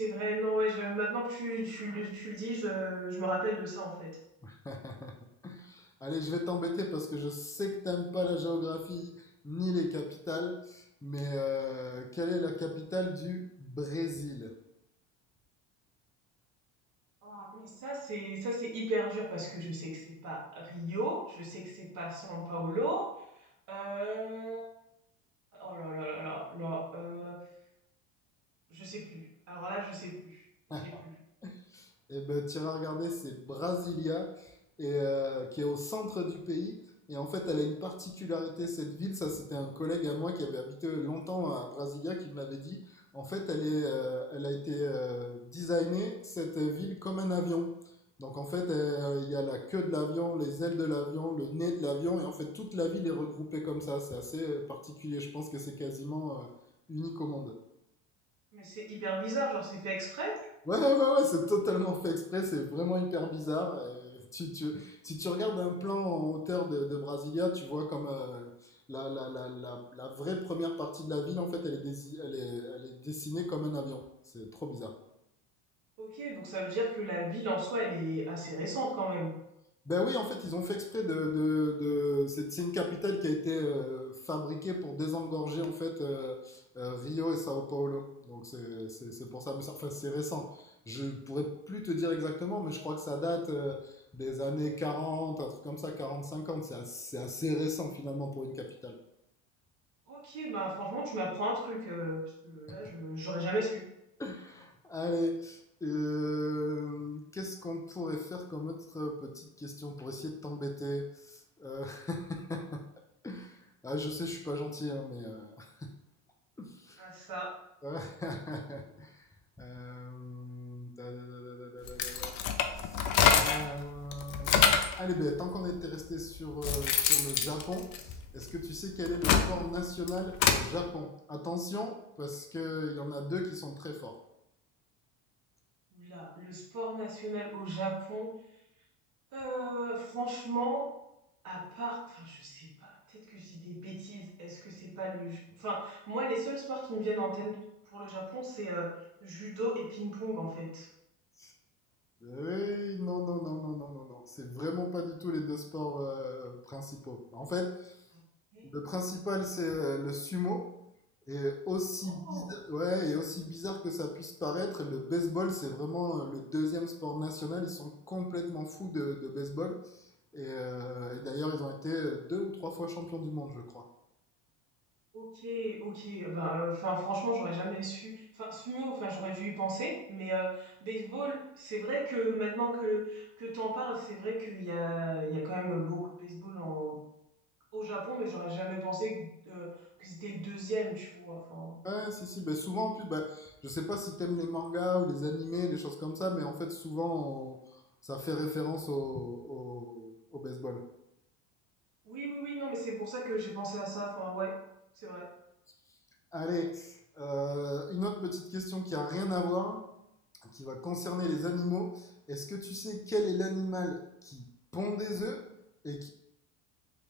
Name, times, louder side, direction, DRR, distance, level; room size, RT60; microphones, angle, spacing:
voice 1, 0.0-4.2 17.2-23.1 23.4-24.6 25.6-27.4 28.7-31.1 58.5-60.4 76.0-79.3 100.1-103.8 117.0-117.5 135.9-138.3 139.3-140.9 141.4-147.6 147.9-148.9 149.2-150.9 158.5-158.7 162.0-162.5 175.1-187.0 187.7-189.7 190.0-191.7 202.1-204.5 204.9-205.3, right 1 dB, 45° right, -3 dB, 1.3 m, -36 dB
voice 2, 4.4-5.1 5.4-14.5 30.7-31.0 31.4-34.5 34.8-36.8 37.1-47.7 48.2-56.5 56.9-57.6 60.7-68.5 68.9-74.0 74.3-75.0 79.9-99.0 102.7-102.8 104.2-112.8 113.2-113.6 113.8-115.9 116.6-117.1 117.8-119.2 119.6-122.3 122.8-123.0 123.3-134.1 151.4-151.5 152.2-157.9 158.7-160.7 161.3-170.1 170.3-173.8 191.8-200.8 206.3-209.8 210.4-214.5 214.7-215.4 215.8-216.1, left 2 dB, 10° left, 3 dB, 0.4 m, -35 dB
sound 1, 121.9-123.7 124.1-125.0 125.8-125.9 126.4-128.5 129.0-130.7, left 7 dB, 60° left, 0.6 m, -26 dB
2.9 x 2.9 x 3.5 m, 0.82 s
supercardioid pair, 95°, 39 cm